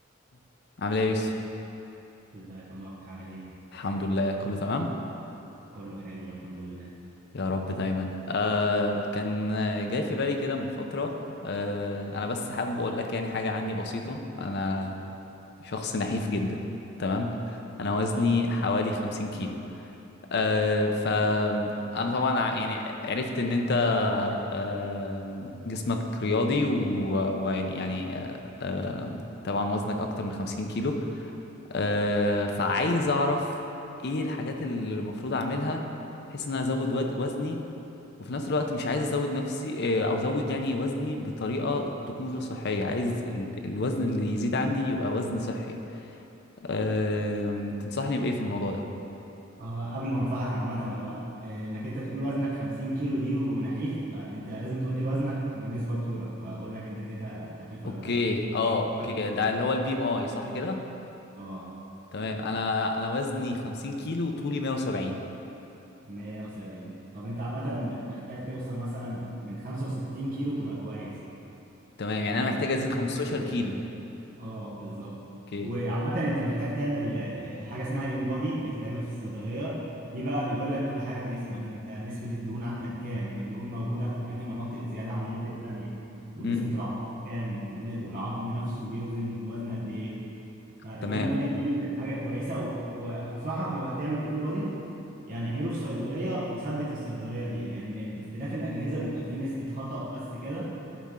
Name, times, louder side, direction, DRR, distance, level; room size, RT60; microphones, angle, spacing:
voice 1, 0.8-1.3 3.7-4.9 7.3-15.0 15.6-16.6 17.0-19.6 20.3-31.3 31.7-33.5 34.0-35.8 36.3-37.6 38.2-45.8 46.6-48.8 57.8-60.8 62.1-65.2 72.0-73.8 75.5-75.7 86.4-86.7 91.0-91.3, left 2 dB, 55° left, 3 dB, 0.6 m, -28 dB
voice 2, 2.3-3.5 5.7-6.9 18.3-18.4 49.6-58.1 58.9-59.5 61.4-61.8 66.0-71.2 72.3-73.7 74.4-75.3 75.6-86.0 86.3-87.0 87.2-90.3 90.8-94.8 95.3-100.7, right 1 dB, 45° right, -7 dB, 0.9 m, -33 dB
11.5 x 4.2 x 3.7 m, 2.9 s
head